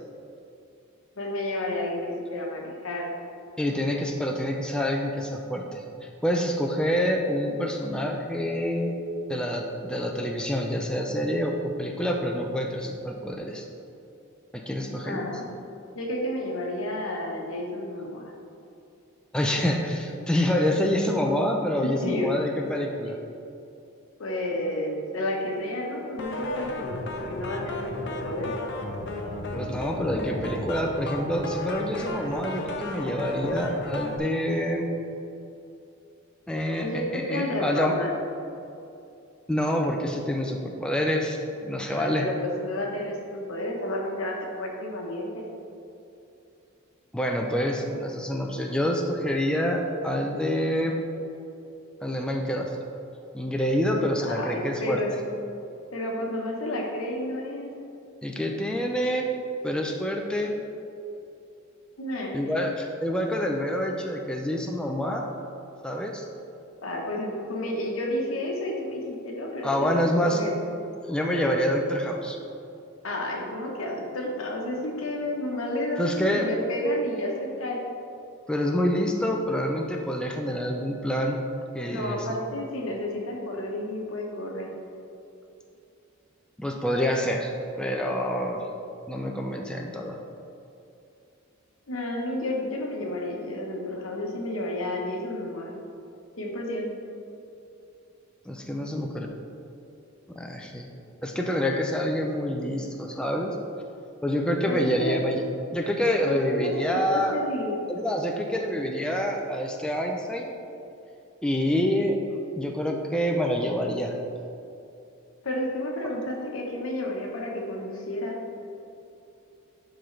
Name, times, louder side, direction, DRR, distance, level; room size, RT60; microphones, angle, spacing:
voice 1, 1.2-3.1 15.0-15.5 15.9-18.3 20.3-20.7 21.8-22.3 24.2-28.6 36.8-38.1 41.9-45.4 54.2-55.2 55.9-57.7 62.0-62.6 66.8-69.9 70.2-70.6 73.0-77.8 81.8-84.7 91.9-95.7 96.4-96.9 104.7-105.2 106.2-107.8 115.4-118.4, left 1 dB, 80° left, 0 dB, 1.1 m, -31 dB
voice 2, 3.6-5.8 6.2-9.0 9.3-13.7 14.5-15.3 19.3-23.2 29.5-34.9 36.5-37.9 39.5-42.3 47.1-51.0 52.0-52.7 53.3-55.0 58.2-59.3 59.6-60.5 62.3-65.2 65.8-66.3 69.6-70.4 71.1-72.4 76.0-76.5 78.5-81.4 81.7-82.3 86.6-87.5 87.8-88.6 89.1-90.2 98.5-99.3 100.3-100.9 101.2-103.5 104.2-105.4 105.7-107.4 107.9-110.5 111.4-112.2 112.6-114.1, equal, 5° left, 1 dB, 0.4 m, -27 dB
sound 1, 26.2-34.2, left 1 dB, 60° left, 0.8 m, -34 dB
11.5 x 3.9 x 3.2 m, 2.7 s
head